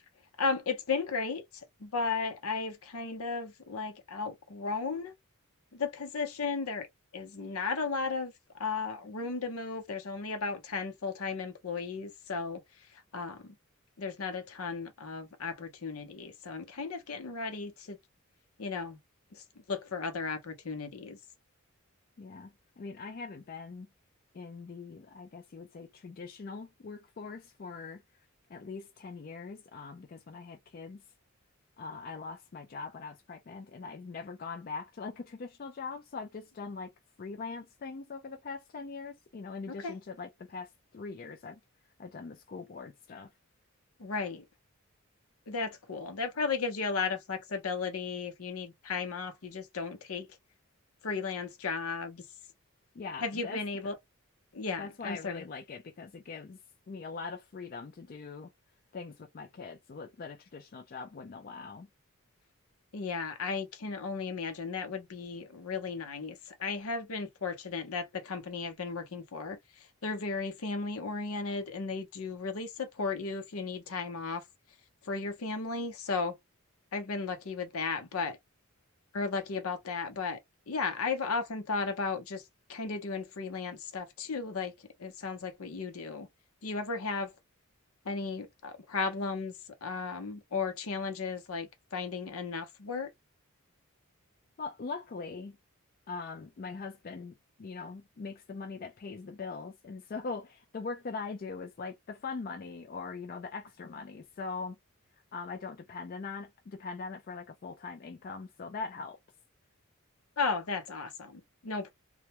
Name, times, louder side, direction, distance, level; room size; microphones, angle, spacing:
voice 1, 0.4-5.1 5.7-6.9 7.1-8.3 8.6-12.9 13.1-13.6 14.0-18.0 18.6-19.0 19.3-21.2 39.7-40.0 44.0-44.4 45.5-50.3 51.0-52.2 53.2-54.0 54.5-55.5 62.9-74.4 75.0-76.4 76.9-78.4 79.1-80.4 80.7-82.4 82.7-84.7 85.0-86.3 86.6-87.3 88.0-93.1 110.4-111.9, left 4 dB, 85° left, 0.7 m, -35 dB
voice 2, 22.2-23.9 24.3-28.0 28.5-31.0 31.8-36.9 37.2-41.6 42.0-43.3 52.9-53.6 54.8-56.6 56.9-58.5 58.9-61.9 94.6-95.6 96.1-104.8 105.3-109.2, left 4 dB, 40° left, 0.4 m, -42 dB
2.2 x 2.1 x 2.8 m
head